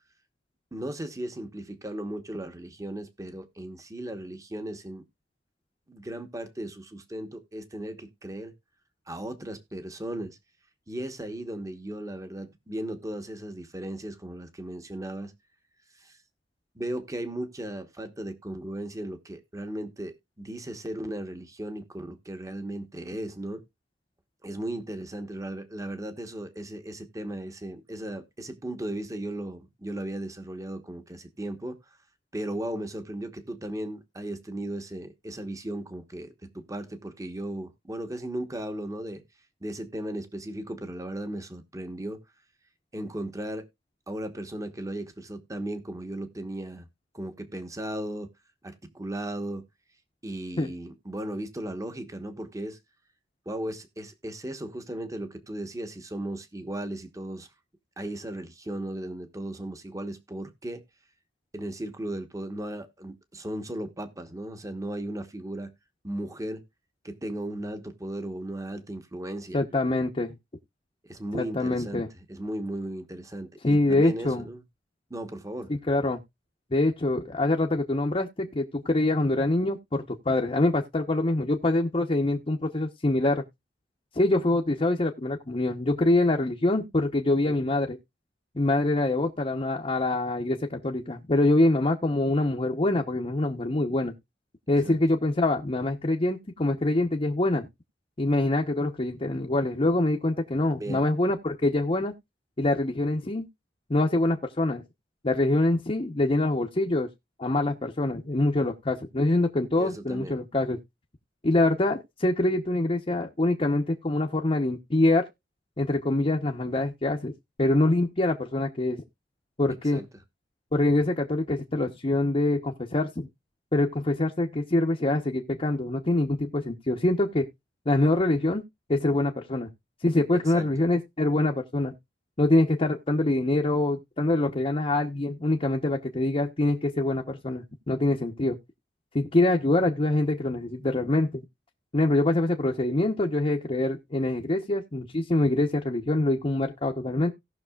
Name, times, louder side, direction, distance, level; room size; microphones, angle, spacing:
voice 1, 0.7-5.0 5.9-8.5 9.1-10.4 10.9-15.3 15.9-16.2 16.7-23.6 24.4-32.0 32.3-39.2 39.6-42.2 42.9-43.7 44.1-46.9 47.1-48.3 48.6-49.6 50.2-52.8 53.4-57.5 58.0-60.8 61.5-65.7 66.0-66.6 67.0-69.6 71.0-74.6 75.1-75.7 87.4-87.6 94.8-95.0 100.8-101.0 109.8-110.4 119.9-120.1 130.3-130.9, right 1 dB, 20° right, 1.2 m, -36 dB
voice 2, 69.5-70.3 71.3-72.1 73.6-74.5 75.7-76.2 76.7-83.4 84.1-88.0 88.5-94.1 94.7-97.7 98.2-102.1 102.6-103.5 103.9-104.8 105.2-107.1 107.4-110.8 111.4-115.3 115.8-117.3 117.6-119.0 119.6-120.0 120.7-123.3 123.7-127.5 127.9-128.6 128.9-129.7 130.0-131.9 132.4-138.6 139.1-141.4 141.9-147.3, left 2 dB, 30° left, 0.9 m, -25 dB
17.5 x 6.1 x 2.4 m
head